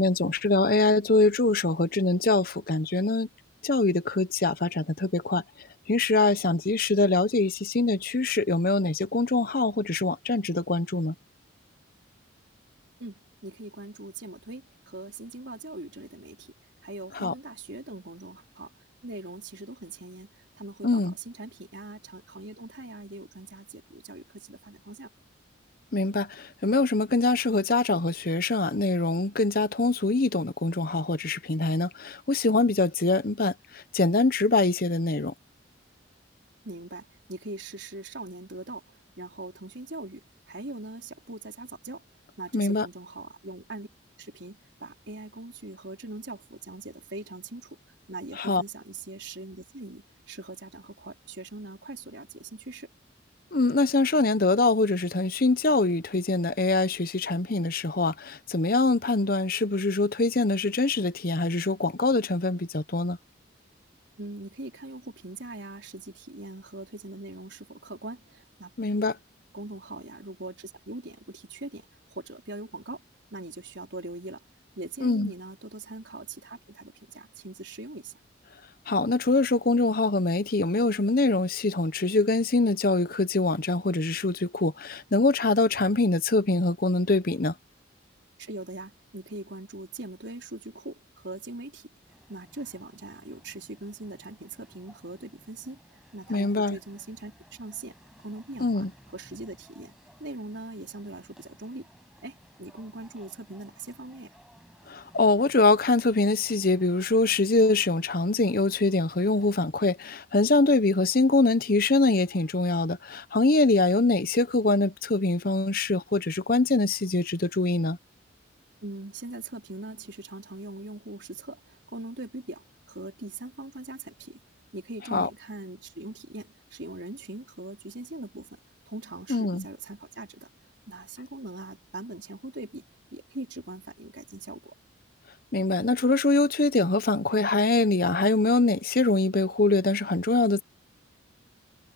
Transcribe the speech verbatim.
面总是聊 A I 作业助手和智能教辅，感觉呢教育的科技啊发展的特别快。平时啊想及时的了解一些新的趋势，有没有哪些公众号或者是网站值得关注呢？嗯，你可以关注芥末推和新京报教育这类的媒体，还有华好，东大学等公众号，内容其实都很前沿。他们会报道嗯，新产品呀、长行业动态呀，也有专家解读教育科技的发展方向。明白。有没有什么更加适合家长和学生啊，内容更加通俗易懂的公众号或者是平台呢？我喜欢比较简版、简单直白一些的内容。明白，你可以试试少年得道，然后腾讯教育，还有呢小布在家早教。那这些明白。公众号啊，用案例视频把 A I 工具和智能教辅讲解的非常清楚，那也会分好。享一些实用的建议，适合家长和快学生呢快速了解新趋势。嗯，那像少年得到或者是腾讯教育推荐的 A I 学习产品的时候啊，怎么样判断是不是说推荐的是真实的体验，还是说广告的成分比较多呢？嗯，你可以看用户评价呀、实际体验和推荐的内容是否客观。那明白。公众号呀，如果只讲优点不提缺点，或者标有广告，那你就需要多留意了。也建议嗯，你呢多多参考其他平台的评价，亲自试用一下。好，那除了说公众号和媒体，有没有什么内容系统持续更新的教育科技网站或者是数据库，能够查到产品的测评和功能对比呢？是有的呀，你可以关注芥末堆数据库和精媒体。那这些网站啊，有持续更新的产品测评和对比分析。那他们明白。会追踪新产品的上线、功能变化嗯。和实际的体验，内容呢也相对来说比较中立。哎，你更关注测评的哪些方面呀？哦，我主要看测评的细节，比如说实际的使用场景、优缺点和用户反馈，横向对比和新功能提升呢也挺重要的。行业里啊有哪些客观的测评方式或者是关键的细节值得注意呢？嗯，现在测评呢，其实常常用用户实测、功能对比表和第三方专家测评。你可以重点好。看使用体验、使用人群和局限性的部分，通常是比嗯。较有参考价值的。那新功能啊，版本前后对比也可以直观反映改进效果。明白。那除了说优缺点和反馈，行业里啊还有没有哪些容易被忽略但是很重要的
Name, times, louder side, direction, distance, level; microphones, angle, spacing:
voice 1, 0.0-3.3 3.6-5.4 5.9-11.1 17.1-17.3 20.8-21.1 25.9-35.3 42.5-42.9 48.4-48.6 53.5-63.2 68.8-69.2 75.0-75.3 78.9-87.5 96.3-96.8 98.6-98.9 104.9-118.0 125.1-125.3 129.3-129.7 135.5-140.6, left 3 dB, 50° left, 0.9 m, -24 dB
voice 2, 13.0-16.5 16.8-18.7 19.0-20.3 20.6-25.1 36.6-38.8 39.2-40.2 40.5-42.0 42.4-43.9 44.2-47.8 48.1-52.9 64.2-68.7 69.5-73.0 73.3-74.4 74.8-78.1 88.4-91.0 91.2-91.8 92.3-95.8 96.1-97.3 97.6-97.9 98.2-98.9 99.1-99.9 100.2-101.9 102.2-104.3 118.8-124.4 124.7-128.5 128.9-130.5 130.9-132.8 133.1-134.7, right 2 dB, 65° right, 4.4 m, -41 dB
Fairly Busy Street Pedestrians + Some Cars, 92.1-109.7, equal, 5° right, 7.5 m, -58 dB
head